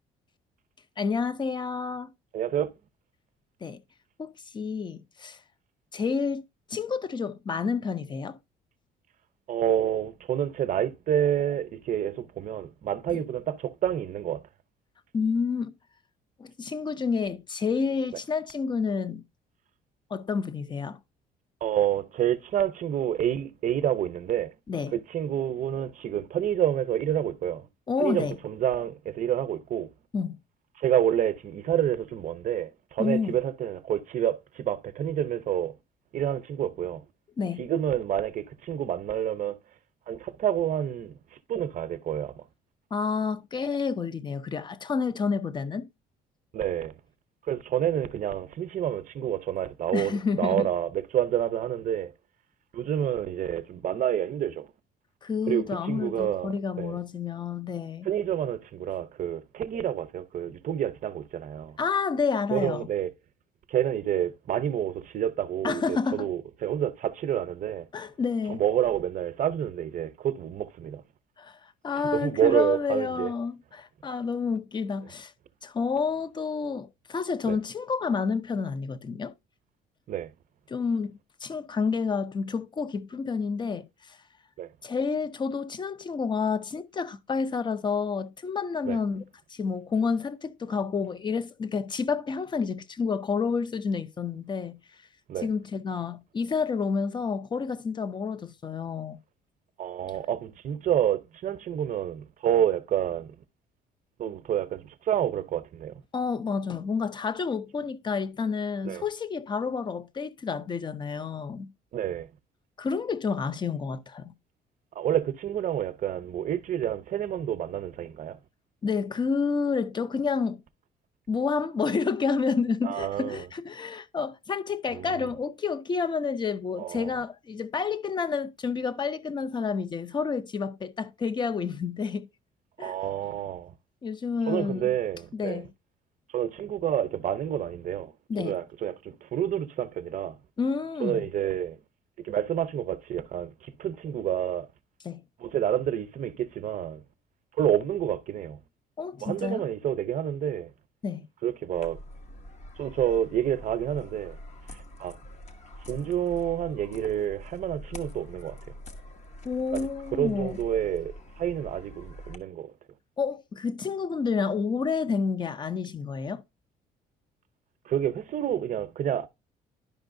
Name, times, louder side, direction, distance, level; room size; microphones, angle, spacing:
voice 1, 1.0-2.1 3.6-3.8 4.2-4.3 4.5-5.4 5.9-6.4 6.7-8.4 13.1-13.2 15.1-15.7 16.4-19.2 20.1-21.0 24.7-24.9 27.9-28.4 30.1-30.4 33.0-33.4 37.4-37.6 42.9-45.9 49.9-50.7 55.2-58.1 61.8-62.9 65.6-66.3 67.9-68.6 71.4-71.6 71.8-75.3 75.6-79.3 80.7-84.2 84.8-94.8 95.4-99.2 106.1-111.7 112.8-114.3 118.8-120.6 121.3-132.3 132.8-133.0 134.0-134.9 135.3-135.7 138.3-138.5 140.6-141.3 145.0-145.2 149.0-149.7 151.0-151.2 159.4-160.6 163.2-166.4, left 5 dB, 25° left, 0.6 m, -29 dB
voice 2, 2.3-2.7 9.5-14.4 21.6-24.5 24.9-27.7 28.0-29.9 30.8-35.7 36.1-37.0 37.6-39.6 40.1-41.1 41.5-42.4 46.5-46.9 47.5-52.1 52.7-54.7 55.5-57.0 58.0-61.8 62.5-63.1 63.7-67.9 68.5-71.0 71.9-73.3 77.5-77.6 80.1-80.3 84.6-84.7 88.9-89.0 95.3-95.5 99.8-103.3 104.2-106.0 108.8-109.0 111.9-112.3 114.9-118.4 122.8-123.5 124.9-125.3 126.8-127.1 132.8-133.8 134.5-135.6 136.3-138.1 138.4-140.4 141.0-141.8 142.2-144.7 145.4-147.0 147.6-148.6 149.2-150.7 151.4-152.0 152.8-154.4 154.7-155.2 155.9-158.6 159.7-159.9 160.1-162.7 167.9-169.3, right 10 dB, 50° right, 0.7 m, -28 dB
sound 1, 151.7-162.4, equal, 40° left, 1.0 m, -45 dB
11.0 x 5.3 x 2.6 m
cardioid pair, 110°, 17 cm